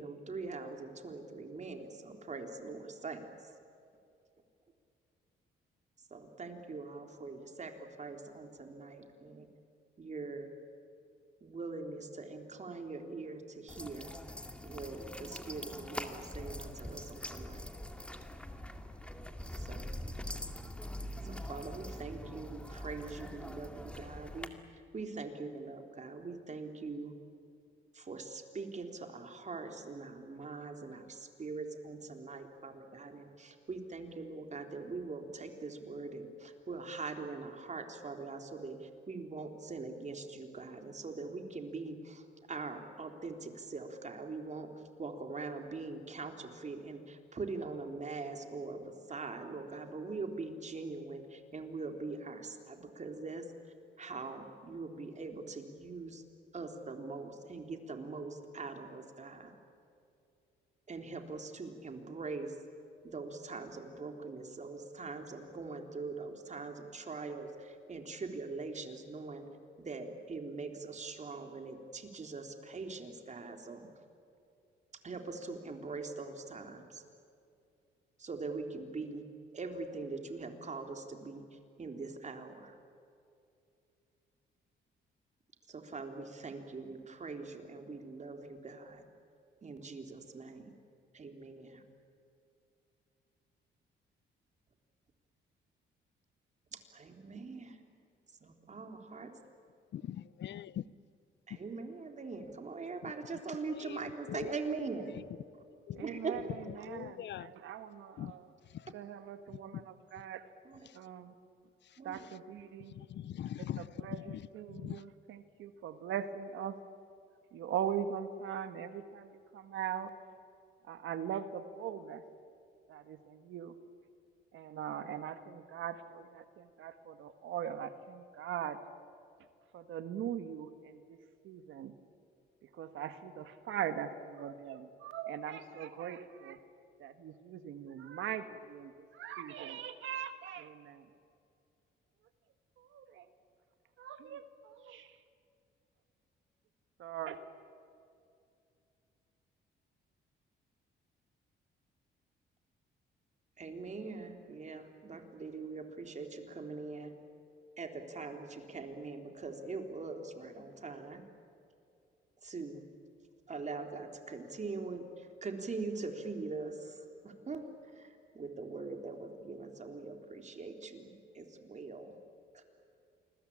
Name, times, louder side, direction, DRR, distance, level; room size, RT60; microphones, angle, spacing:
voice 1, 0.0-3.2 6.1-9.5 10.0-10.5 11.4-14.1 14.6-17.7 19.5-19.9 21.2-27.1 27.9-44.7 45.0-53.5 54.0-56.2 56.5-59.5 60.9-62.6 63.0-69.5 69.8-73.9 75.0-77.0 78.2-79.2 79.5-82.7 85.7-89.0 89.6-90.7 91.1-91.8 96.7-97.8 98.4-99.3 101.5-105.1 106.0-106.4 106.7-106.9 110.7-110.9 112.0-112.3 153.6-157.1 157.8-161.2 162.4-162.8 163.5-167.6 167.9-172.2 172.5-172.6, right 3 dB, 35° right, 5 dB, 3.6 m, -42 dB
sound 1, 13.7-24.5, left 1 dB, 5° left, 2.2 m, -43 dB
voice 2, 99.9-100.9 103.7-104.5 105.1-105.3 105.9-106.0 106.9-107.5 108.2-108.3 108.7-108.9 109.7-109.8 110.9-111.0 111.8-112.0 112.9-115.0, left 11 dB, 65° left, 20 dB, 0.7 m, -42 dB
voice 3, 106.0-108.5 108.9-110.4 110.9-111.3 112.0-112.9 113.6-113.7 114.0-116.7 117.5-120.1 120.8-122.2 122.9-123.7 124.5-128.8 129.7-131.2 131.4-131.9 132.6-136.6 137.0-141.1 142.8-143.3 144.0-145.2 147.0-147.4, right 9 dB, 80° right, 10 dB, 1.5 m, -41 dB
28.0 x 21.5 x 8.7 m, 2.5 s
cardioid pair, 90°, 20 cm